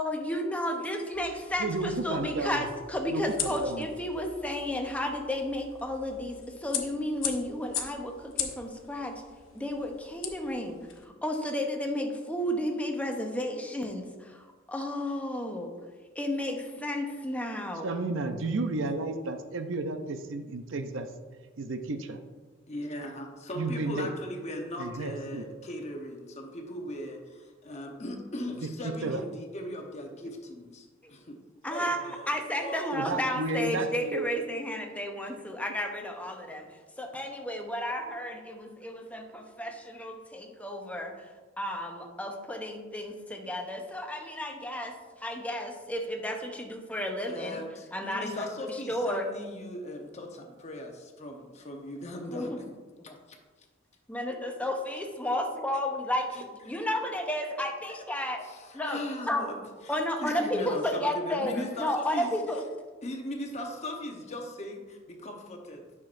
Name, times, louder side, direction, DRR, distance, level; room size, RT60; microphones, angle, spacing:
voice 1, 0.0-9.2 9.5-10.8 11.2-15.7 16.2-17.9 31.6-36.7 37.0-41.3 41.6-47.6 47.9-49.3 52.3-52.6 53.1-53.2 54.1-58.4 58.7-59.0 59.3-59.5 59.9-61.5 61.8-62.6, left 1 dB, 5° left, 2 dB, 0.7 m, -32 dB
sound 1, 1.1-11.1, left 8 dB, 80° left, 0.8 m, -40 dB
voice 2, 1.6-2.7 3.1-3.9 17.8-21.1 21.6-22.2 23.6-24.1 24.8-25.5 28.8-29.2 32.9-34.3, right 2 dB, 65° right, 8 dB, 0.5 m, -32 dB
voice 3, 22.7-32.8 47.3-52.7 53.3-53.4 57.9-62.3 63.0-65.9, left 1 dB, 35° left, 2 dB, 0.9 m, -39 dB
9.0 x 5.9 x 2.5 m, 1.3 s
head